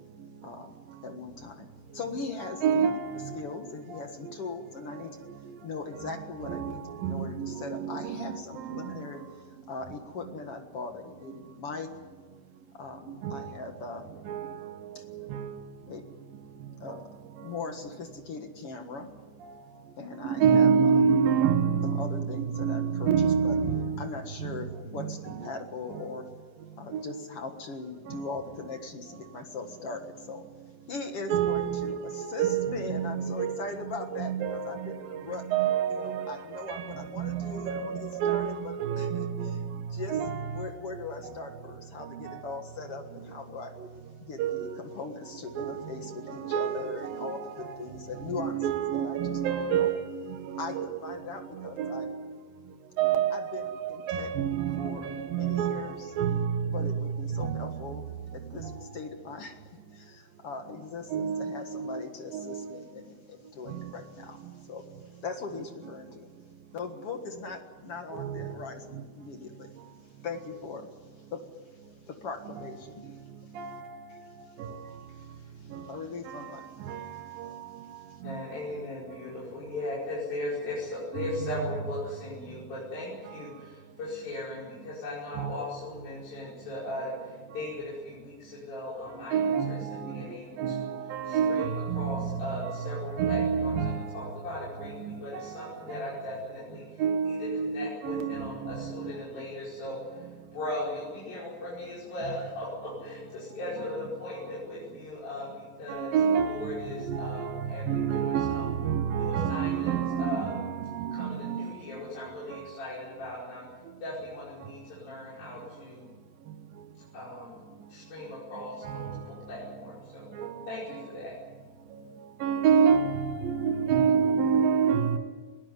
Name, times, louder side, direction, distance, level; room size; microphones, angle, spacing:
voice 1, 0.4-0.7 1.0-1.7 1.9-2.9 3.3-5.2 5.6-9.2 9.7-11.9 12.7-14.1 14.9-15.0 15.9-16.0 16.8-19.1 20.0-20.7 21.8-23.1 23.4-23.5 24.0-26.3 26.8-30.4 30.9-35.5 35.9-39.2 39.9-40.2 40.5-43.8 44.2-48.6 48.9-49.4 49.7-50.0 50.6-52.1 53.3-54.3 54.8-56.1 56.7-58.0 58.3-59.6 59.9-66.3 66.7-69.7 70.2-70.9 71.2-71.4 71.7-71.8 72.1-73.2 74.1-74.2 74.8-77.6 77.9-78.2, left 4 dB, 50° left, 2.1 m, -40 dB
voice 2, 2.4-3.5 3.9-4.3 4.9-5.0 6.4-9.0 13.1-13.5 14.3-15.5 17.4-17.5 19.4-19.5 20.2-24.0 24.4-24.5 25.0-25.5 25.9-26.0 26.9-27.2 28.1-28.3 31.3-39.6 40.1-40.7 40.9-41.0 42.1-42.4 44.4-44.8 45.6-47.8 48.2-51.2 51.6-52.2 53.0-56.9 57.4-57.8 58.6-58.7 61.1-62.0 62.3-62.7 63.7-63.8 68.1-68.6 72.6-72.7 73.6-74.1 74.6-74.8 75.7-75.9 76.3-76.5 76.8-77.7 78.2-78.3 81.1-81.7 85.4-85.6 86.9-87.0 89.3-90.2 90.6-92.9 93.2-94.3 94.8-96.1 97.0-99.2 105.9-111.8 112.5-112.6 118.8-119.2 120.3-120.7 121.0-121.1 121.9-122.0 122.4-125.2, right 7 dB, 75° right, 3.1 m, -29 dB
voice 3, 78.2-90.9 91.2-100.3 100.5-106.2 106.5-108.6 109.2-110.5 111.1-113.7 114.0-116.1 117.1-117.6 117.9-120.3 120.7-121.4, left 1 dB, 75° left, 7.2 m, -38 dB
21.5 x 19.0 x 9.7 m
omnidirectional pair, 4.1 m